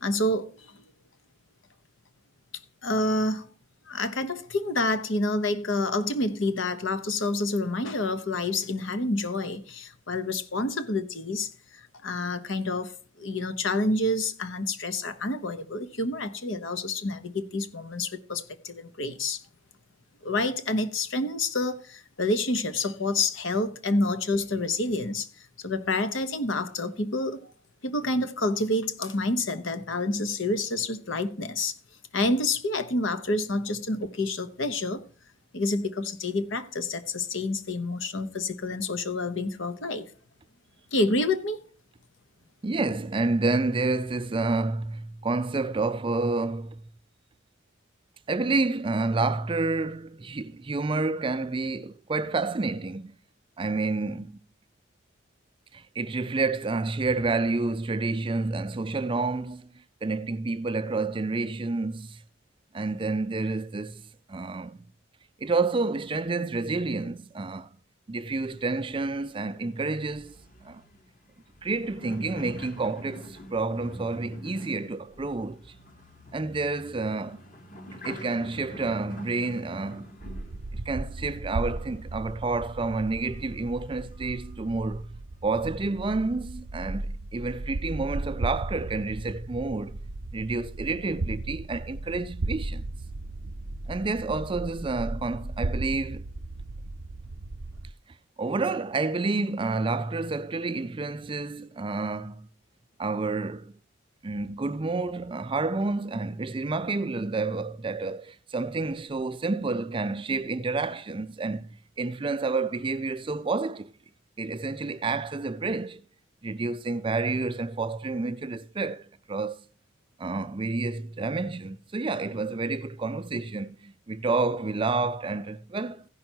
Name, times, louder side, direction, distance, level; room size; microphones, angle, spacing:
voice 1, 0.0-0.8 2.8-3.5 3.9-19.4 20.2-27.5 27.8-31.7 32.1-35.0 35.5-40.1 40.9-41.6, left 2 dB, 75° left, 1.0 m, -28 dB
voice 2, 42.6-46.8 48.3-53.1 53.6-54.3 55.7-59.7 60.0-62.2 62.7-64.0 64.3-64.9 65.4-67.7 68.1-70.4 70.6-70.8 71.6-75.7 76.3-77.4 78.0-80.1 80.7-85.2 85.4-90.0 90.3-92.8 93.9-96.3 98.4-102.5 103.0-103.7 104.2-111.7 112.0-113.9 114.4-116.0 116.4-119.6 120.2-126.0, right 3 dB, 25° right, 0.4 m, -29 dB
Volvo wheel loader, 68.4-85.1 85.6-86.1, left 1 dB, 40° left, 1.1 m, -47 dB
sound 1, 80.2-97.9, right 2 dB, 70° right, 0.6 m, -36 dB
15.5 x 5.5 x 4.5 m
head